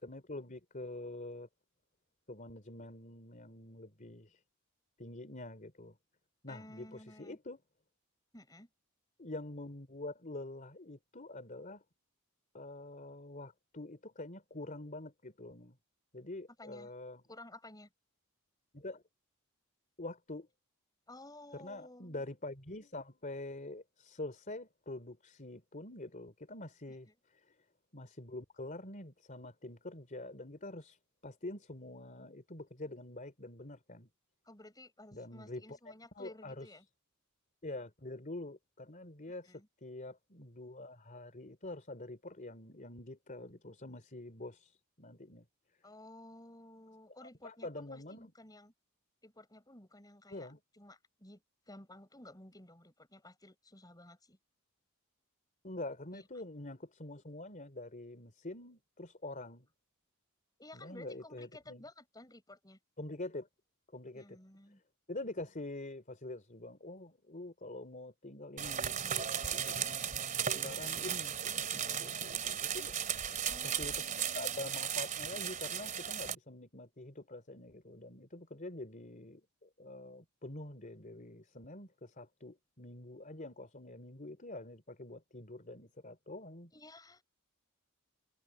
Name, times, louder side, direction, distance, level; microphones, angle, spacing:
voice 1, 0.0-1.5 2.3-4.4 5.0-6.0 6.4-7.6 9.2-11.8 12.5-15.8 16.1-17.2 18.7-19.0 20.0-20.5 21.5-27.5 27.9-34.1 35.1-35.8 36.1-36.7 37.6-45.5 47.2-48.3 50.3-50.6 55.6-59.7 60.7-61.8 63.0-63.5 63.9-64.4 65.1-73.0 73.6-74.1 74.3-86.7, left 2 dB, 35° left, 3.4 m, -46 dB
voice 2, 6.5-7.4 8.3-8.7 16.6-16.9 17.3-17.9 21.1-22.2 34.4-36.8 39.3-39.7 45.8-48.7 49.2-54.4 56.1-56.3 60.6-62.8 64.1-64.8 73.5-74.7 86.7-87.2, left 1 dB, 15° left, 6.6 m, -54 dB
sound 1, 68.6-76.4, right 8 dB, 35° right, 3.2 m, -36 dB
head